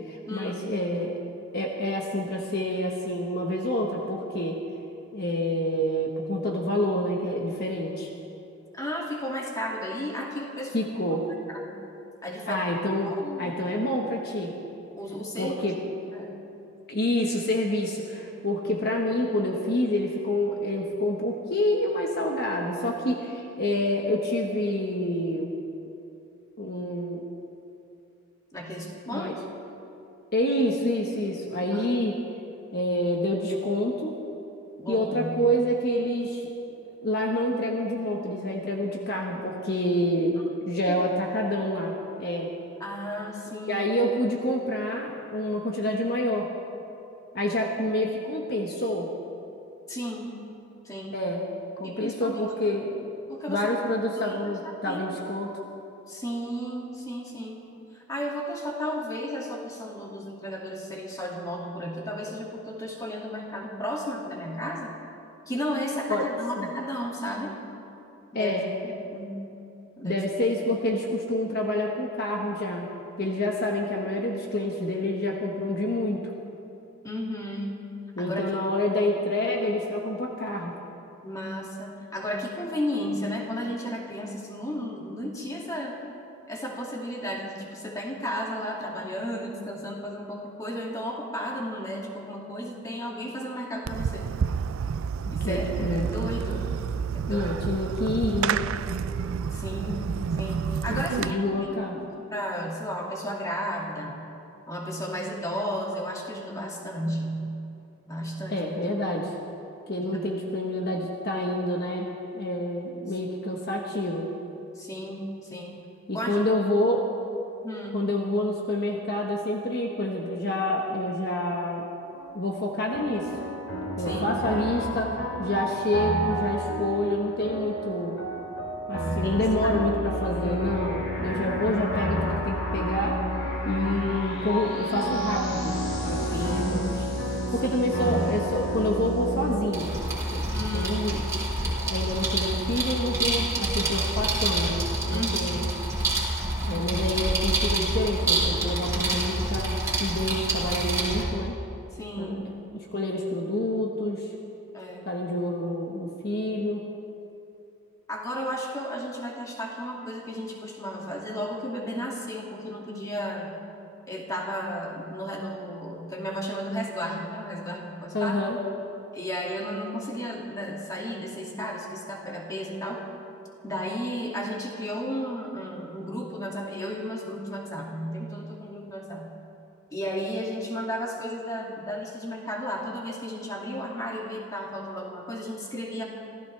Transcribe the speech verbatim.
Mas é, é, é assim para ser assim uma vez ou outra, porque é, por conta do valor, né, que é diferente. Ah, ficou mais caro daí? Aqui o preço ficou um pouco mais Ficou. caro. A diferença Ah, então, ah, então é bom para ti, o, o serviço, porque né? isso, serviço. Porque para mim, quando eu fiz, ele ficou, ele ficou um pouquinho mais salgado. Só que é, eu tive um, Naqueles cupons? mais- é isso, isso, isso. Aí é, deu desconto. E outra Bom. coisa é que eles lá não entregam de moto, eles só entregam de carro, porque já é o atacadão lá. É. Ah, E sim. aí eu pude comprar uma quantidade maior. Aí já meio que compensou. Sim, sim. É, E compensou principalmente porque porque você vários produtos estavam estavam em tem. desconto. Sim, sim, sim. Ah, eu vou testar talvez essa opção do- dos entregadores serem só de moto por aqui. Talvez seja porque eu estou escolhendo o mercado próximo aqui da minha casa, que não é esse Pode atacadão, ser. atacadão, sabe? Deve ser. É, Deve deve ser ser isso porque eles costumam trabalhar com carro já. Eles já sabem que a maioria dos clientes dele já compram de muito. Uhum. Agora Então, na hora da entrega, eles trocam para carro. Massa. Agora, que conveniência, né? Quando a gente era criança, isso não, não tinha essa, essa possibilidade de, tipo, você tá em casa lá, trabalhando, descansando, fazendo qualquer coisa, ou então ocupado no médico, alguma coisa, e tem alguém fazendo mercado pra você. Isso é, é É, doido. É não, doido. tinha que ir Sim, sim. Agora sim, no local. para, sei lá, uma pessoa grávida, uma pessoa mais idosa, eu acho que ajuda bastante. Bastante. É, verdade. Porque ele não tem disponibilidade de estar indo, né? É meio que cansativo. Sim, sim. E quando eu vou, Hum. quando eu vou no supermercado, eu sempre, por exemplo, já, eu já vou focada nisso. Eu Sim. faço a lista, já chego, já escolho, não tem muito, assim, não demora muito para fazer, não. Eu já vou, já pego tudo que tem que pegar e como eu faço rápido. Porque também só, é só, quando eu vou, eu vou sozinha. Eu ainda não tenho filho, eu não tenho essa preocupação, né? Porque, é, mas aí é tem que ser diferente, porque eu tenho uma família que já estudou trabalhando muito, né? Sim. Escolher os produtos, É. ficarem de olho no, no filho. Agora eu acho que a gente vai testar aqui uma coisa que a gente costumava fazer logo que o bebê nasceu, porque não podia. Ele tava no, no que a minha avó chama do resguardo, né? O resguardo do hospital. Aham. E aí ela não conseguia, né, sair, descer escadas, subir escada, pegar peso e tal. Daí a gente criou um, um- um grupo no WhatsApp, eu e meus grupos no WhatsApp. O tempo todo tô com um grupo no WhatsApp. E aí a gente mandava as coisas da, da lista de mercado lá. Toda vez que a gente abria o armário e via que tava faltando alguma coisa, a gente escrevia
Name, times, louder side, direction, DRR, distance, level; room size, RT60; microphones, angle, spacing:
voice 1, 0.1-1.2 1.5-4.6 5.1-8.1 10.7-11.3 12.5-13.1 13.4-14.5 15.4-15.8 16.9-25.5 26.6-27.2 29.1-29.4 30.3-32.1 32.7-34.1 34.9-36.5 37.0-40.4 40.6-42.5 43.7-46.5 47.3-49.1 51.1-51.4 51.8-53.0 53.5-55.5 66.1-66.3 66.6-66.7 68.3-68.7 70.0-72.9 73.2-76.2 78.2-80.7 95.4-96.1 97.3-98.6 100.9-102.0 108.5-109.4 109.9-114.3 116.1-117.1 117.9-121.9 122.3-123.3 124.0-128.2 128.9-133.2 133.6-136.8 137.5-140.0 140.3-140.4 140.7-141.3 141.6-145.7 146.7-151.6 152.2-152.4 152.9-154.3 155.0-156.8 168.1-168.6, left 1 dB, 50° left, 0 dB, 1.3 m, -28 dB
voice 2, 8.7-10.8 11.5-11.7 12.2-12.7 13.0-13.5 15.0-15.6 16.1-16.4 28.5-29.3 31.7-32.0 34.8-35.3 40.9-41.0 42.8-43.8 49.9-50.3 50.8-51.2 51.8-52.4 53.3-53.8 54.2-54.6 54.8-55.2 56.1-57.6 57.9-64.9 65.5-67.6 68.3-68.6 68.8-69.4 70.0-70.2 77.0-77.7 78.2-78.4 81.2-85.9 86.5-94.3 95.3-96.7 97.1-97.5 99.5-100.0 100.4-104.2 104.7-107.5 108.1-108.6 110.1-110.2 114.8-115.7 116.1-116.4 117.6-118.0 124.0-124.3 129.2-129.4 129.6-129.8 136.3-136.9 137.6-137.8 140.5-141.0 145.1-145.5 146.6-146.8 151.9-152.4 154.7-155.1 158.1-163.5 164.1-168.4 169.1-173.0 173.6-179.3 179.9-186.0, equal, 15° left, -2 dB, 2.3 m, -34 dB
Fireworks, 93.9-101.3, right 6 dB, 90° right, 0.4 m, -29 dB
sound 1, 122.1-122.6 122.9-139.6, equal, 70° left, 3.2 m, -30 dB
sound 2, 139.7-151.2, right 2 dB, 15° right, 3.5 m, -27 dB
25.5 x 16.0 x 3.4 m, 2.7 s
head